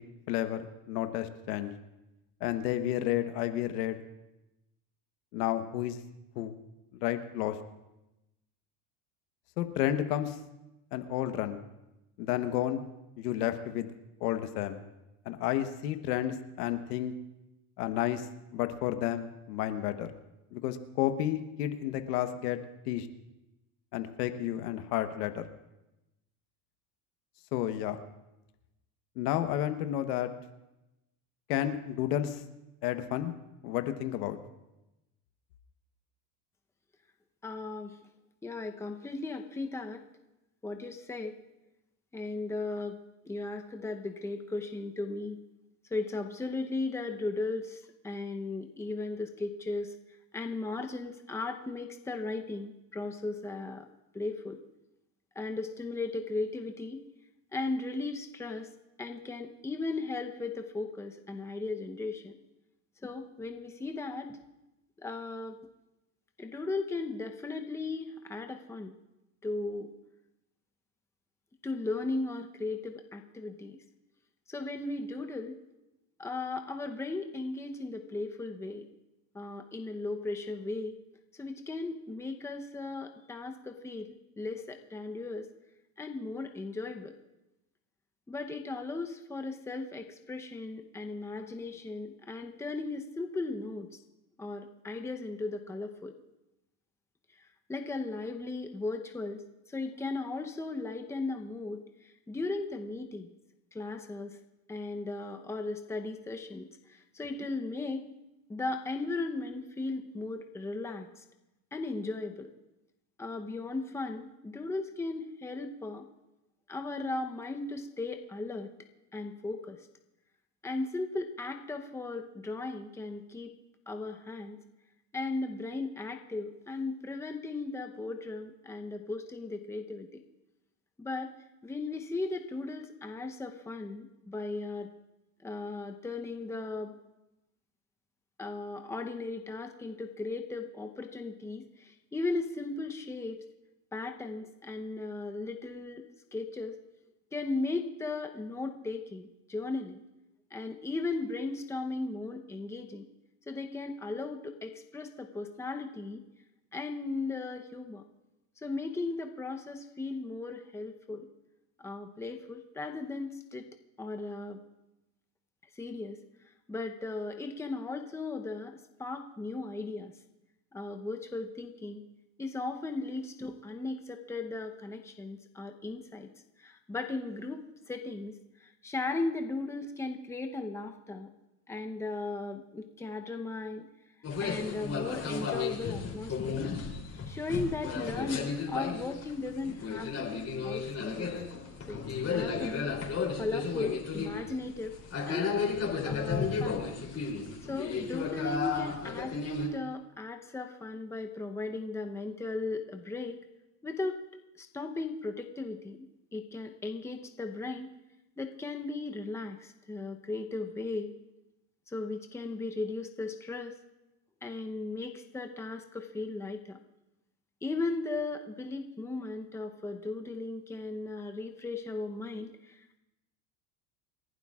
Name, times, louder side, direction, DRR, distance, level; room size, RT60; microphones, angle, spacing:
voice 1, 0.0-1.7 2.4-4.0 5.3-6.0 6.3-6.5 6.9-7.6 9.6-10.4 10.9-11.6 12.2-12.9 13.2-13.9 14.2-14.8 15.2-17.1 17.8-18.3 18.5-20.1 20.5-22.6 22.9-23.1 23.9-25.5 27.5-28.0 29.2-30.3 31.5-32.4 32.8-33.3 33.6-34.4, left 12 dB, 80° left, 8 dB, 1.2 m, -31 dB
voice 2, 37.4-38.0 38.4-40.0 40.6-41.4 42.1-43.0 43.2-45.4 45.9-49.9 50.3-53.9 54.1-54.6 55.4-57.0 57.5-58.7 59.0-62.4 63.0-64.4 65.0-65.6 66.4-68.9 69.4-69.9 71.6-73.8 74.5-75.6 76.2-78.9 79.3-81.0 81.3-85.5 86.0-87.1 88.3-93.9 94.4-96.1 97.7-99.4 99.7-103.3 103.7-104.4 104.7-108.1 108.5-111.2 111.7-112.5 113.2-116.1 116.7-118.7 119.1-119.8 120.6-123.5 123.9-124.6 125.1-130.2 131.0-131.3 131.6-134.9 135.4-137.0 138.4-143.4 143.9-146.7 147.3-150.0 150.5-153.1 153.5-156.2 156.7-158.0 158.6-161.3 161.8-163.7 164.0-164.6 165.8-166.2 166.7-170.1 170.7-172.0 172.4-176.3 176.6-178.3 178.6-181.3 181.7-183.9 184.4-186.7 187.3-191.3 191.9-193.0 193.4-195.0 195.3-195.5 196.1-196.8 197.6-199.4 199.7-203.4 203.8-204.2 204.6-207.9 208.4-211.1 211.9-213.8 214.4-216.8 217.6-222.8, left 3 dB, 5° left, 4 dB, 0.8 m, -37 dB
sound 1, 184.2-199.7, left 5 dB, 30° left, 3.4 m, -33 dB
29.0 x 11.5 x 2.5 m, 0.95 s
supercardioid pair, 115°, 47 cm